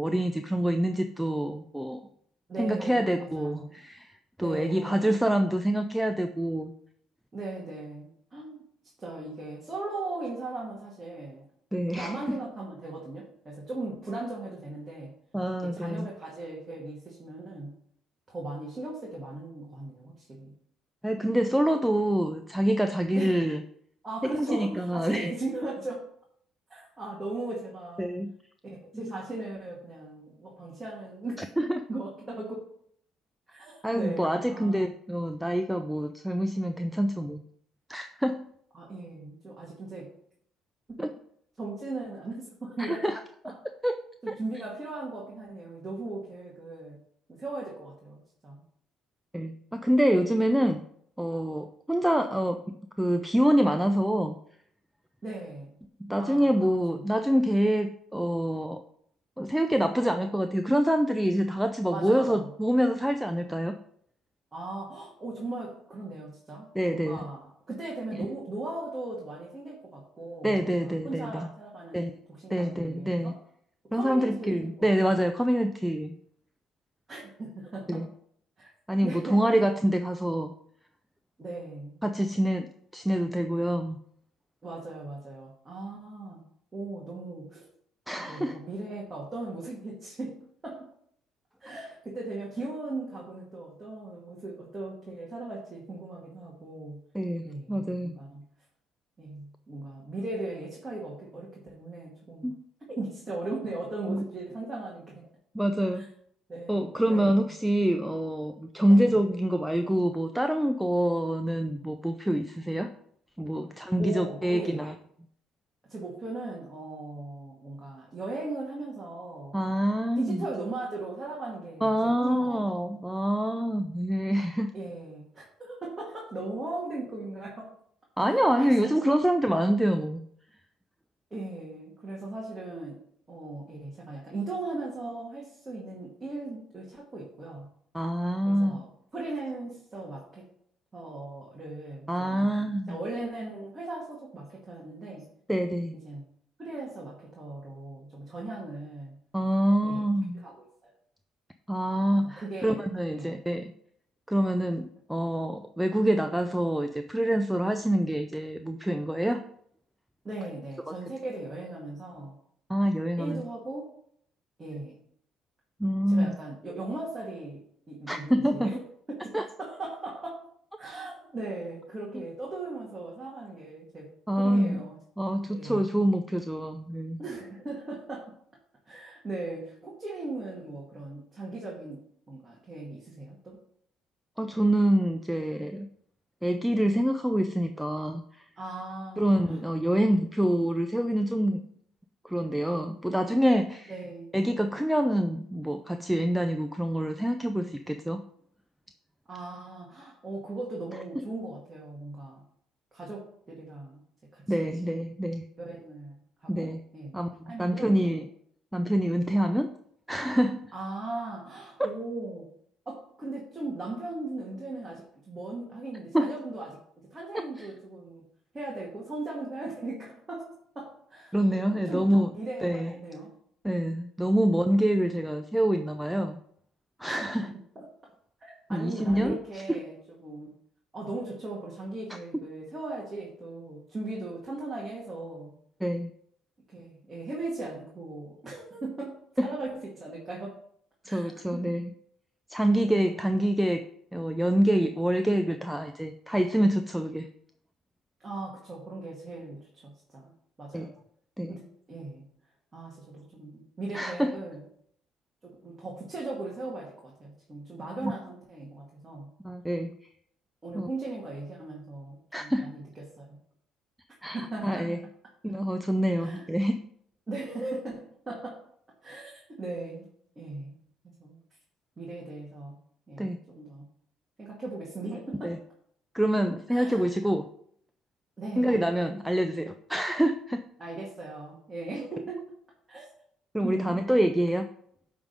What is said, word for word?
어린이집 그런 거 있는지 또 뭐 생각해야 네. 맞아요. 되고 또 애기 네. 봐줄 사람도 생각해야 되고. 네네. 진짜 이게 솔로인 사람은 사실 네. 나만 생각하면 되거든요. 그래서 조금 불안정해도 되는데 이게 아 네. 자녀를 가질 계획이 있으시면은 더 많이 신경 쓸 게 많은 것 같네요, 확실히. 아니 근데 솔로도 자기가 네. 자기를 아 그렇죠. 책임지니까. 사실 네. 중요하죠. 아 너무 제가 네. 예 제 자신을 그냥 뭐 방치하는 것 같기도 하고. 아유 뭐 네. 아직 아. 근데 어 나이가 뭐 젊으시면 괜찮죠 뭐. 아 예. 좀 아직 근데 젊지는 않아서 좀 준비가 필요한 것 같긴 하네요. 노후 계획을 세워야 될 것 같아요, 진짜. 네. 아 근데 요즘에는 어 혼자 어 그 비혼이 많아서 네. 나중에 아 뭐 그쵸. 나중 계획 어 세우기 게 나쁘지 않을 것 같아요. 그런 사람들이 이제 다 같이 막 모여서 맞아요. 도우면서 살지 않을까요? 아. 어 정말 그렇네요, 진짜. 네네. 뭔가 그때 되면 예. 노후 노하우도 더 많이 생길 것 같고 뭔가 혼자 네네네네네. 살아가는 네. 독신 가족을 네네네. 위해서 그런 커뮤니티 사람들끼리 네네 뭐 맞아요. 커뮤니티. 네. 아니면 뭐 동아리 네. 같은 데 가서 네. 같이 지내 지내도 되고요. 맞아요, 맞아요. 아. 오 너무 네 뭐 미래가 어떤 모습일지. 그때 되면 기혼 가구는 또 어떤 모습 어떻게 살아갈지 궁금하기도 하고. 네. 네. 맞아요. 뭔가 예 뭔가 미래를 예측하기가 어렵기 어렵기 때문에 조금 이게 진짜 어렵네요, 어떤 음. 모습일지 상상하는 게. 맞아요. 어 네. 그러면 네. 혹시 어 네. 경제적인 거 말고 뭐 다른 거는 뭐 목표 있으세요? 뭐 장기적 오 계획이나. 예. 제 목표는 어 뭔가 여행을 하면서 아. 디지털 노마드로 살아가는 게 제 아. 꿈이거든요. 아 네. 예. 너무 허황된 꿈인가요? 아니요, 아니요. 아니 요즘 그런 사실 사람들 많은데요. 예. 그래서 사실은 어 예 제가 약간 이동하면서 할 수 있는 일을 찾고 있고요. 아. 그래서 프리랜서 마케터를 좀 제가 아. 원래는 회사 소속 마케터였는데 네네. 이제 프리랜서 마케터로 좀 전향을 예 아. 계획하고 있어요. 아. 그래서 그게 그러면은 이제 네. 네. 그러면은 어 외국에 나가서 이제 프리랜서로 하시는 게 이제 목표인 거예요? 프리랜서 네네. 전 마케터. 세계를 여행하면서 아 여행하면서. 일도 하고 예. 제가 음. 약간 역 역마살이 이 있는지 네. 그렇게 떠돌면서 살아가는 게 제 아. 꿈이에요. 아 좋죠. 예. 좋은 목표죠. 네. 네. 콕지님은 뭐 그런 장기적인 뭔가 계획이 있으세요, 또? 아 저는 이제 아기를 생각하고 있으니까 그런 아. 어 여행 목표를 세우기는 좀 그런데요. 뭐 나중에 네. 아기가 크면은 뭐 같이 여행 다니고 그런 거를 생각해 볼 수 있겠죠. 아. 어 그것도 너무 좋은 것 같아요. 뭔가 가족들이랑 이제 네 같이 네 네. 여행을 가고 네. 예 아마 하면은 또 남편이 남편이 은퇴하면? 아. 오. 아 근데 좀 남편 은퇴는 아직 좀 먼 하긴 이제 자녀분도 아직 이제 탄생도 쪼금 해야 되고 성장도 해야 되니까 그렇네요. 네 좀 더 너무 미래가 많이 네. 있네요. 네. 너무 먼 계획을 제가 세우고 있나 봐요. 한 이십 아닙니다. 년? 이렇게 쪼금 아 너무 좋죠. 그리고 장기 계획을 세워야지 또 준비도 탄탄하게 해서 네. 이렇게 예 헤매지 않고 살아갈 수 있지 않을까요? 그쵸, 그쵸. 네. 장기 계획, 단기 계획, 어 연 계획, 월 계획을 다 이제 다 있으면 좋죠, 그게. 아 그쵸. 그런 게 제일 좋죠, 진짜. 네. 맞아요. 네. 근데 예. 아 진짜 저도 좀 미래 계획을 쪼끔 더 구체적으로 세워 봐야 될 것 같아요. 지금 좀 막연한 상태인 것 같아서. 아 네. 오늘 어. 콩지님과 얘기하면서 좀 많이 느꼈어요. 아 예. 어 좋네요. 네. 네. 네. 예. 그래서 미래에 대해서 예 네. 좀 더 생각해 보겠습니다. 네. 그러면 생각해 보시고 생각이 네. 나면 알려주세요. 알겠어요. 예. 그럼 우리 다음에 또 얘기해요.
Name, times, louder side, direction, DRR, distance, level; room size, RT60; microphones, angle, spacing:
voice 1, 0.0-2.0 2.6-6.7 11.7-12.4 15.3-16.1 21.0-23.6 24.3-25.3 28.0-28.3 28.9-29.1 31.4-31.9 33.8-37.4 37.9-38.5 41.0-41.1 42.8-43.2 43.8-44.0 44.3-44.4 49.3-50.8 51.2-52.6 53.0-54.4 56.0-58.8 59.4-63.8 66.7-67.2 68.2-68.3 70.4-71.5 71.9-72.1 72.5-73.3 73.9-76.2 77.9-78.1 78.9-80.5 82.0-84.0 88.1-88.6 97.1-98.2 102.4-102.6 104.1-104.2 105.5-106.1 106.7-112.9 113.4-114.9 119.5-120.5 121.8-124.7 128.2-130.2 137.9-138.8 142.1-143.0 145.5-146.0 149.3-150.4 151.7-153.7 154.3-159.4 160.9-161.0 162.7-163.4 165.8-166.3 168.1-168.7 169.3-169.5 174.3-174.8 175.2-177.2 184.4-185.9 186.4-188.4 189.2-191.6 192.2-193.9 194.3-198.3 204.5-205.5 206.5-206.8 207.1-208.3 208.7-209.8 210.1-210.7 211.8-211.9 216.1-216.3 217.6-217.7 221.3-222.3 222.6-223.0 223.6-226.4 227.0-227.5 228.7-229.4 229.7-229.8 235.8-236.1 239.4-239.5 241.0-241.9 242.5-243.9 244.1-247.3 250.7-250.9 251.4-251.6 253.9-254.3 258.0-258.1 259.4-260.0 260.7-260.9 262.3-262.7 264.2-265.0 265.4-266.8 273.2-273.4 275.4-275.6 276.1-277.5 278.6-280.7 283.5-284.7, equal, 5° right, 7 dB, 0.5 m, -26 dB
voice 2, 2.5-3.7 4.4-5.1 7.3-8.6 9.0-11.5 11.9-15.2 15.6-17.7 18.3-20.5 23.1-23.4 24.0-26.0 26.7-28.1 28.6-31.4 31.9-32.6 33.5-34.7 38.7-40.1 40.9-41.0 41.6-43.1 43.4-43.6 44.4-47.0 47.3-48.6 55.2-55.7 56.2-56.6 56.9-57.0 61.9-62.5 64.5-67.4 67.7-72.1 72.4-73.4 73.9-75.2 77.1-78.1 78.6-78.7 79.0-79.7 81.4-82.0 84.6-87.6 88.3-90.9 91.6-97.0 97.4-98.4 99.2-102.5 102.9-105.3 106.0-106.1 106.5-107.5 108.9-109.1 114.0-114.9 115.9-119.6 120.1-121.9 122.2-122.5 124.7-127.7 128.3-128.9 131.3-133.0 133.3-137.7 138.4-138.9 139.1-140.5 140.9-142.5 142.9-145.3 146.0-146.2 146.6-149.2 149.8-150.1 150.4-150.5 152.4-152.8 153.1-153.4 160.2-162.4 163.2-163.9 164.6-165.0 166.1-168.8 169.1-170.4 170.8-174.1 174.4-175.0 175.5-175.8 177.2-178.3 178.9-182.0 182.3-183.6 188.6-189.6 193.9-194.3 199.3-202.4 202.9-204.0 204.3-204.8 205.6-207.2 207.5-208.2 210.7-212.5 212.9-216.8 217.1-218.3 218.5-223.3 227.0-227.5 227.8-227.9 228.4-230.0 230.2-230.6 230.9-235.6 236.7-240.5 241.1-241.8 242.8-243.1 248.2-250.3 250.6-250.9 251.5-252.3 252.7-254.6 255.4-259.3 260.6-262.8 263.2-263.4 264.3-264.9 266.2-266.5 267.3-268.6 269.0-270.0 270.4-270.8 271.2-271.4 272.0-272.7 273.1-273.9 274.4-275.5 276.7-277.0 278.4-278.8 280.8-282.5 282.9-283.1 283.6-283.9, right 2 dB, 25° right, -4 dB, 1.9 m, -38 dB
8.7 x 3.7 x 5.2 m, 0.67 s
supercardioid pair, 80°, 0 cm